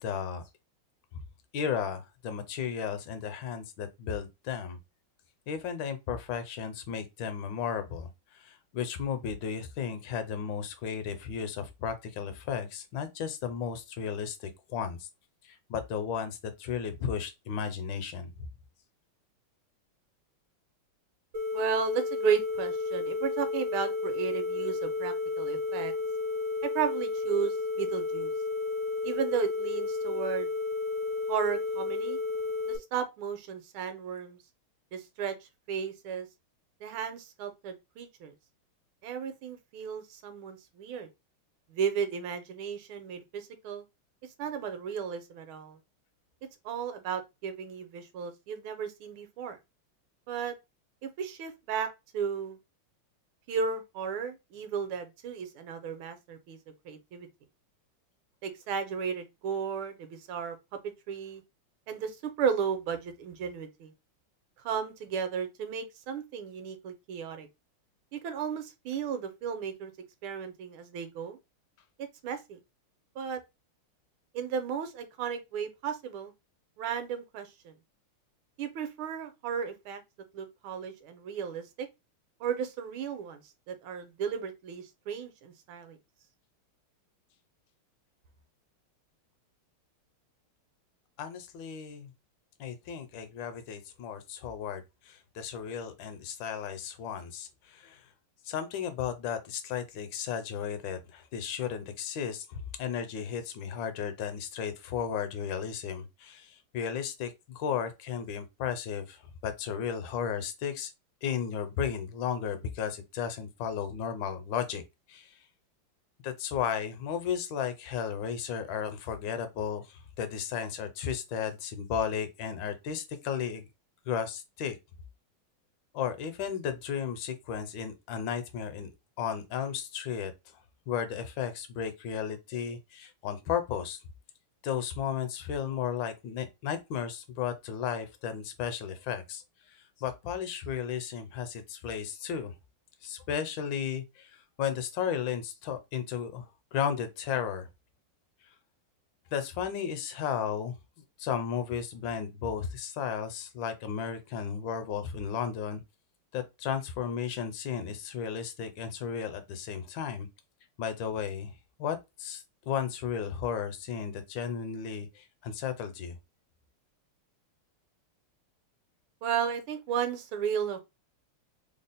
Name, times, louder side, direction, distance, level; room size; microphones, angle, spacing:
voice 1, 0.0-0.4 1.1-1.2 1.5-4.8 5.5-15.1 15.4-18.5 91.2-92.1 92.6-98.0 98.4-110.9 111.2-114.8 115.1-115.3 116.2-123.7 124.1-124.8 125.9-128.9 129.2-130.3 130.9-134.0 134.6-139.4 139.7-142.5 143.0-147.7 149.3-150.8 151.2-155.8 156.3-160.3 160.8-166.2, left 8 dB, 70° left, 1.3 m, -34 dB
sound 1, 21.3-32.8, left 3 dB, 60° right, 0.7 m, -32 dB
voice 2, 21.5-25.9 26.7-28.3 29.0-30.5 31.3-32.2 32.7-34.4 34.9-35.4 35.7-36.3 36.8-38.3 39.0-41.1 41.7-43.8 44.4-45.8 46.6-49.6 50.3-50.5 51.0-51.9 52.1-52.6 53.5-56.6 56.8-57.3 58.4-60.6 60.8-61.4 61.9-63.9 64.6-67.5 68.1-69.9 70.2-71.4 72.0-72.6 73.2-73.4 74.3-76.3 76.8-77.7 78.6-80.0 80.3-81.9 82.4-83.4 83.7-86.0 169.2-170.8, right 7 dB, 80° right, 1.5 m, -34 dB
3.5 x 2.1 x 4.0 m
omnidirectional pair, 2.4 m